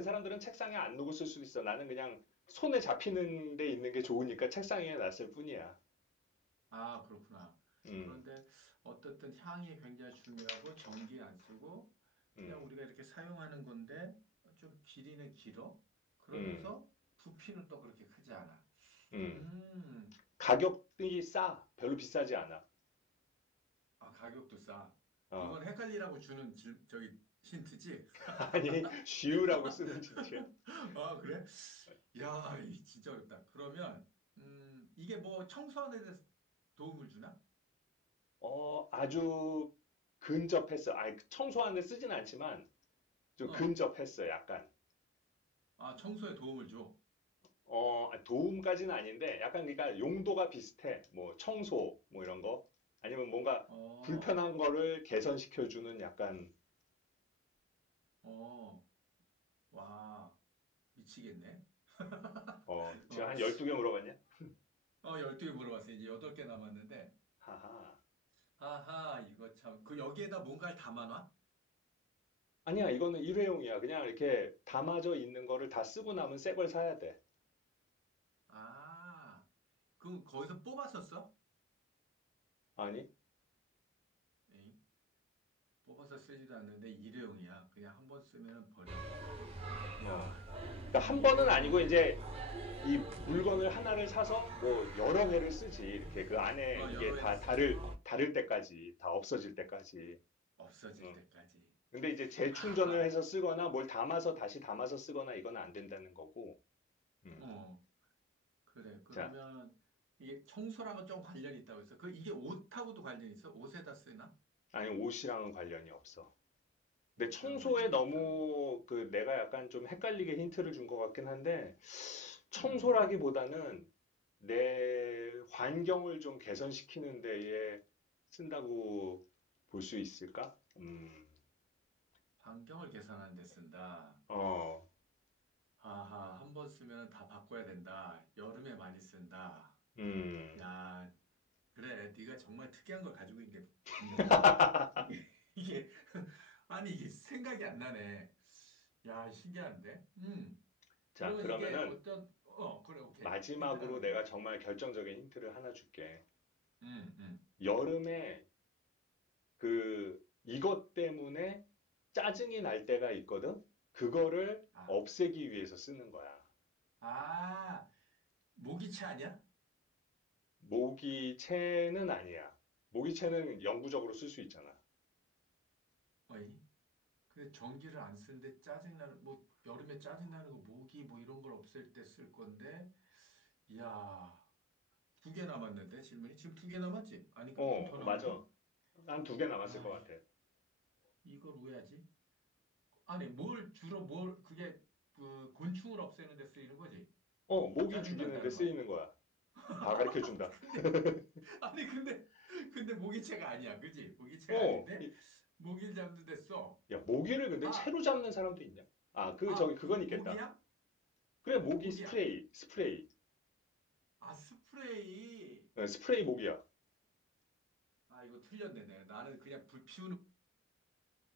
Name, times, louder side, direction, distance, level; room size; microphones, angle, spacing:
voice 1, 0.0-2.2 2.5-5.7 7.8-8.2 10.5-10.6 10.9-11.0 12.4-12.6 16.3-16.6 19.1-19.4 20.4-22.6 25.3-25.5 28.2-30.0 38.4-39.7 40.2-42.6 43.4-44.7 47.7-52.6 53.0-53.7 54.0-56.5 62.7-64.1 64.4-64.5 67.4-68.0 72.7-77.1 82.8-83.0 90.0-90.3 90.9-92.2 92.8-97.8 98.1-100.2 101.0-101.1 101.9-106.5 107.2-107.4 109.1-109.3 114.7-116.3 117.2-123.8 124.4-127.8 128.4-129.2 129.7-131.2 134.3-134.8 140.0-140.6 143.9-145.1 151.2-151.9 153.2-156.2 157.6-158.4 159.6-160.2 160.4-161.6 162.1-163.6 163.9-164.6 164.9-166.4 170.6-172.5 172.9-174.7 187.6-188.4 189.0-190.2 197.5-199.1 199.8-200.5 200.8-201.1 204.5-205.1 206.9-208.8 209.1-210.4 211.4-213.0 215.8-216.6, left 4 dB, 40° left, 0.4 m, -36 dB
voice 2, 6.7-7.5 8.0-11.9 12.4-14.2 14.4-15.8 16.2-16.8 17.2-20.1 24.0-24.9 25.4-27.2 27.4-28.9 29.3-34.0 34.4-36.2 36.8-37.4 43.5-43.7 45.8-46.9 53.7-54.3 58.2-58.8 59.7-60.3 61.0-61.6 61.9-63.6 65.0-67.1 68.6-71.3 78.5-79.4 80.0-81.3 84.5-84.8 85.9-89.1 90.0-90.5 90.9-92.0 93.3-93.5 96.7-97.4 100.6-101.7 102.5-103.0 107.4-107.8 108.7-109.7 110.2-114.3 117.2-117.8 122.6-122.8 132.4-134.2 135.8-139.7 140.5-141.1 141.8-143.7 143.9-144.4 145.1-145.2 145.6-150.6 151.2-153.3 153.6-154.2 156.8-157.4 164.7-164.9 167.0-167.9 168.6-169.4 176.3-176.6 177.4-184.5 185.2-188.4 189.6-190.0 191.2-192.1 193.1-194.8 195.1-197.1 197.9-198.7 199.5-200.3 200.6-200.9 201.5-206.8 207.6-207.9 209.5-210.5 211.8-212.2 214.2-215.7 218.1-220.1, right 3 dB, 80° right, 0.8 m, -48 dB
sound 1, 88.9-97.9, right 1 dB, 30° right, 0.5 m, -45 dB
3.5 x 2.0 x 2.6 m
head